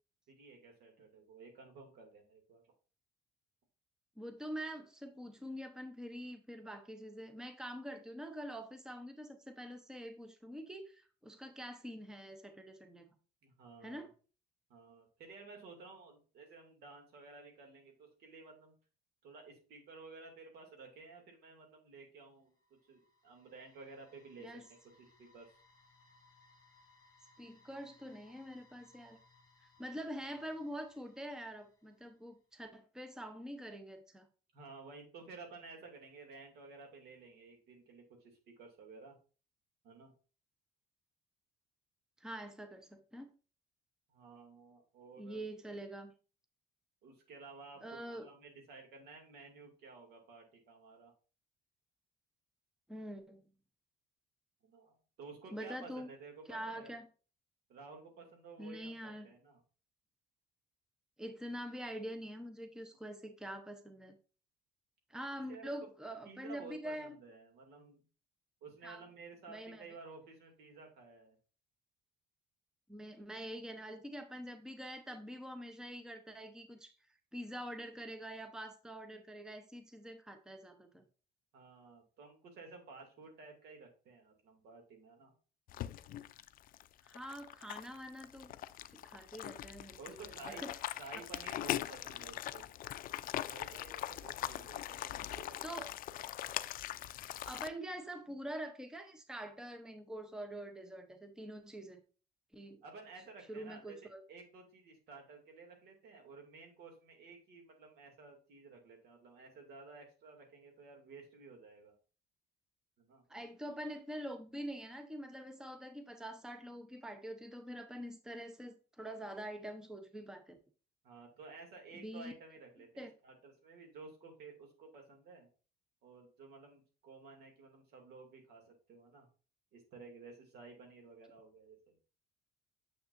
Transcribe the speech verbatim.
Free है क्या Saturday को, ये कंफर्म कर देना एक बार। वो तो मैं उससे पूछूंगी अपन, फिर ही फिर बाकी चीजें मैं एक काम करती हूँ ना, कल ऑफिस आऊंगी तो सबसे पहले उससे यही पूछ लूंगी कि उसका क्या सीन है सैटरडे संडे का, है ना। हाँ। हाँ फिर यार मैं सोच रहा हूँ जैसे हम डांस वगैरह भी कर लेंगे तो उसके लिए मतलब थोड़ा स्पीकर वगैरह तेरे पास रखे हैं या फिर मैं मतलब लेके आऊँ कुछ। हम रेंट वगैरह पे भी ले यस। सकते हैं कुछ स्पीकर्स। स्पीकर्स तो नहीं है मेरे पास यार, मतलब है पर वो बहुत छोटे हैं यार, अब मतलब वो छत पे साउंड नहीं करेंगे अच्छा। हाँ वही तो, फिर अपन ऐसा करेंगे रेंट वगैरह पे ले लेंगे एक दिन के लिए कुछ स्पीकर्स वगैरह, है ना। हाँ ऐसा कर सकते हैं, हाँ और ये चलेगा। उसके अलावा आप अब अः हमें डिसाइड करना है मेन्यू क्या होगा पार्टी का हमारा, हम्म। है ना। तो उसको क्या बता तू, पसंद है तेरे को क्या पता है। क्या। राहुल को पसंद हो वही नहीं हम यार, करते हैं ना। इतना भी आइडिया नहीं है मुझे कि उसको ऐसे क्या पसंद है। हाँ हम वैसे यार उसको लोग अ, अपन पिज्जा जब भी बहुत गए। पसंद है मतलब उसने हाँ मतलब मेरे साथ वही भी मैं कई भी बार ऑफिस में पिज्जा खाया है। मैं मैं यही कहने वाली थी कि अपन जब भी गए तब भी वो हमेशा यही करता है कि कुछ पिज्जा ऑर्डर करेगा या पास्ता ऑर्डर करेगा, ऐसी चीजें खाता है ज्यादातर। हाँ तो हम कुछ ऐसा फास्ट फूड टाइप का ही रखते हैं मतलब पार्टी में, है ना। हाँ खाना वाना तो खाते ही रहते हैं, और उसको शाही ऐसे ही शाही पनीर बहुत पसंद है उसको, तो वही वाली आइटम रखेंगे। तो अपन क्या ऐसा पूरा रखे क्या कि स्टार्टर मेन कोर्स और डेजर्ट ऐसे तीनों चीजें, कि अपन ऐसा रखते हैं शुरू ना, में कुछ जैसे और। एक दो चीज स्टार्टर के लिए रख लेते हैं और मेन कोर्स में एक ही मतलब ऐसा चीज रख लेते हैं, मतलब ऐसे ज्यादा एक्स्ट्रा रखेंगे तो यार वेस्ट भी हो जाएगा, है ना। एक तो अपन इतने लोग भी नहीं है ना, कि मतलब ऐसा होता है कि पचास साठ लोगों की पार्टी होती है तो फिर अपन इस तरह से थोड़ा ज्यादा आइटम सोच भी पाते हैं। हाँ तो ऐसा एक दो आइटम ही रख लेते हैं बीस। स्टार्टर्स में भी जो उसको फे, उसको पसंद है, और जो मतलब कॉमन है कि मतलब सब लोग भी खा सकते हो, है ना। इस तरह के जैसे शाही पनीर वगैरह हो गया जैसे।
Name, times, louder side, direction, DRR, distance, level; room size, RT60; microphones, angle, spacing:
voice 1, 0.3-2.7 13.4-14.1 14.7-18.8 19.2-22.5 22.9-24.6 25.0-25.6 34.5-39.2 39.8-40.1 44.1-45.4 47.0-51.1 54.6-57.0 57.7-59.6 65.5-65.7 66.2-68.0 68.6-71.4 81.5-85.3 90.0-90.6 91.0-92.7 93.4-95.6 102.8-111.9 113.0-113.2 121.0-125.5 126.0-129.3 129.7-131.9, right 4 dB, 75° right, 2 dB, 2.5 m, -54 dB
voice 2, 4.2-13.2 13.8-14.1 24.4-24.7 27.4-29.2 29.6-34.3 42.2-43.3 45.2-46.1 47.8-48.3 52.9-53.4 55.5-56.1 56.5-57.1 58.6-59.3 61.2-64.2 65.1-67.2 68.8-69.0 69.5-69.9 72.9-77.0 77.3-81.0 87.0-88.5 88.9-90.7 95.6-95.9 97.4-102.0 102.5-102.8 103.5-104.2 113.3-120.6 121.9-122.3 123.0-123.1, equal, 5° right, 7 dB, 0.8 m, -45 dB
sound 1, 22.3-32.4, left 2 dB, 20° left, 1.6 m, -68 dB
sound 2, 85.7-97.7, left 13 dB, 60° left, 0.4 m, -41 dB
6.9 x 6.7 x 2.6 m, 0.37 s
cardioid pair, 110°, 17 cm